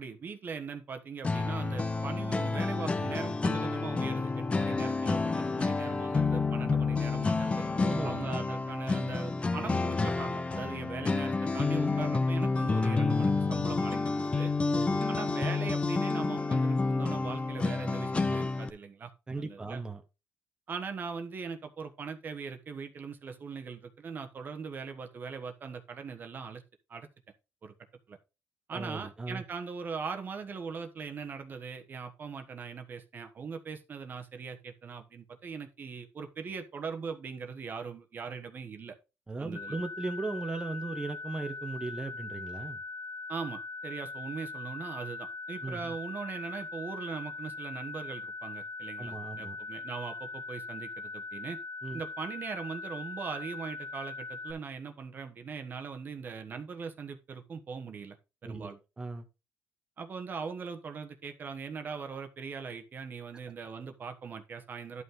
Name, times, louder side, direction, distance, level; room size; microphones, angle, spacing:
voice 1, 0.0-7.7 8.0-14.5 15.1-19.1 19.4-19.8 20.7-26.6 26.9-27.1 27.6-27.7 28.1-28.2 28.7-39.0 39.4-39.8 43.3-51.6 51.9-58.2 58.4-58.8 60.0-65.0, right 5 dB, 40° right, 1.3 m, -40 dB
sound 1, 1.2-18.7, left 3 dB, 25° left, 0.9 m, -29 dB
voice 2, 7.8-8.2 14.7-15.1 19.3-20.0 28.7-29.4 39.3-42.8 45.6-45.9 49.0-49.6 51.8-52.0 58.4-59.3, right 3 dB, 15° right, 1.1 m, -37 dB
sound 2, 39.6-54.5, left 2 dB, 50° left, 1.4 m, -41 dB
11.0 x 5.7 x 3.8 m
cardioid pair, 110°, 5 cm